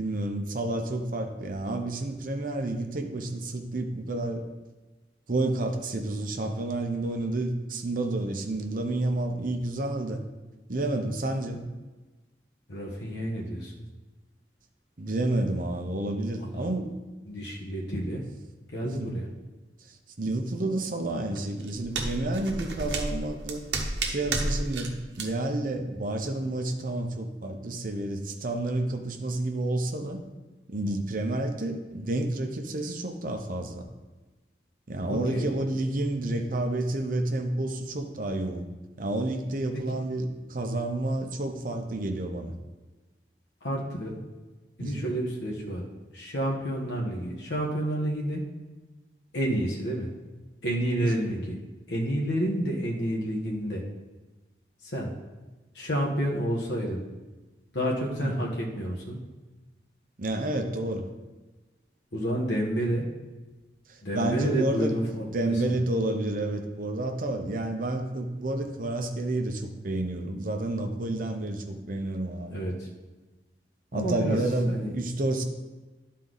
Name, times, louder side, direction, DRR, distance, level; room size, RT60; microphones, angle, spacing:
voice 1, 0.0-4.4 5.3-10.2 10.7-11.6 15.0-16.9 18.8-19.2 19.9-23.6 24.1-30.2 30.7-33.8 34.9-38.6 39.0-42.5 44.8-45.0 51.0-51.1 58.1-58.3 60.2-61.1 63.9-65.0 65.3-72.6 73.9-75.4, right 2 dB, 50° right, 4 dB, 0.8 m, -30 dB
voice 2, 12.7-13.7 16.5-16.7 17.3-18.2 18.7-19.3 35.1-35.5 43.6-44.2 44.8-45.8 46.1-48.4 49.3-50.1 50.6-51.5 51.9-53.8 54.8-55.1 55.7-57.0 57.7-59.2 62.1-63.0 64.0-65.5 72.5-72.9 73.9-74.4 74.7-74.9, right 1 dB, 85° left, -2 dB, 1.3 m, -29 dB
sound 1, 21.4-24.9 25.2-25.3, right 2 dB, 75° right, 1.1 m, -31 dB
11.0 x 4.2 x 3.9 m, 1.2 s
head